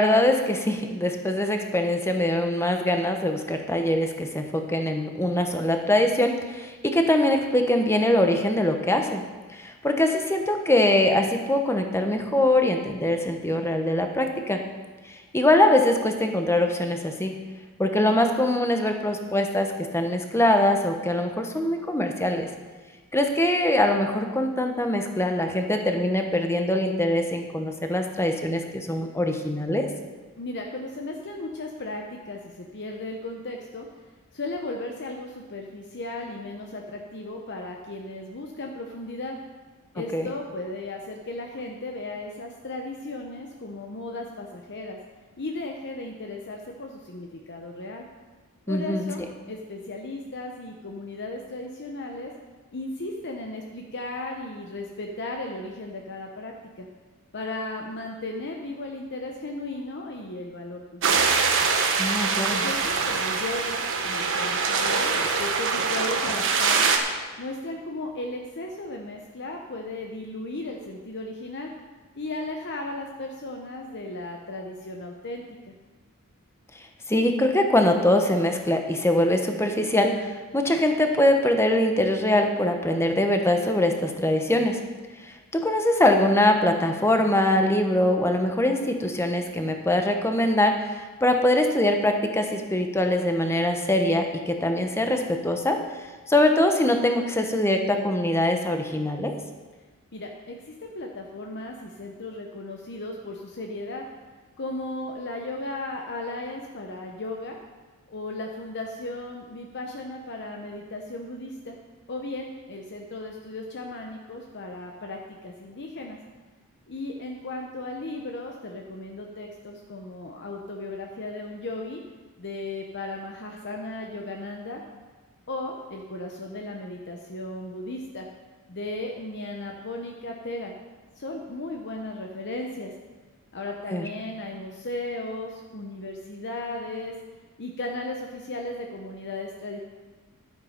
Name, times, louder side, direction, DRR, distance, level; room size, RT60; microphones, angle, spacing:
voice 1, 0.0-9.2 9.5-14.6 15.1-17.3 17.8-22.5 23.1-29.9 40.1-40.3 48.7-49.0 62.0-62.6 77.1-84.8 85.2-95.8 96.3-99.3 133.9-134.0, left 1 dB, 10° left, 5 dB, 1.0 m, -23 dB
voice 2, 30.4-33.9 34.3-39.4 39.9-45.0 45.4-48.1 48.7-52.3 52.7-56.9 57.3-61.4 62.5-66.9 67.4-71.7 72.1-75.7 100.1-104.1 104.6-107.6 108.1-111.8 112.1-116.2 116.9-122.0 122.4-124.8 125.5-128.3 128.7-130.8 131.2-132.9 133.5-137.1 137.6-139.8, left 2 dB, 50° left, 1 dB, 0.9 m, -35 dB
sound 1, 61.0-67.0, right 5 dB, 60° right, 1.2 m, -24 dB
11.5 x 9.3 x 5.2 m, 1.3 s
head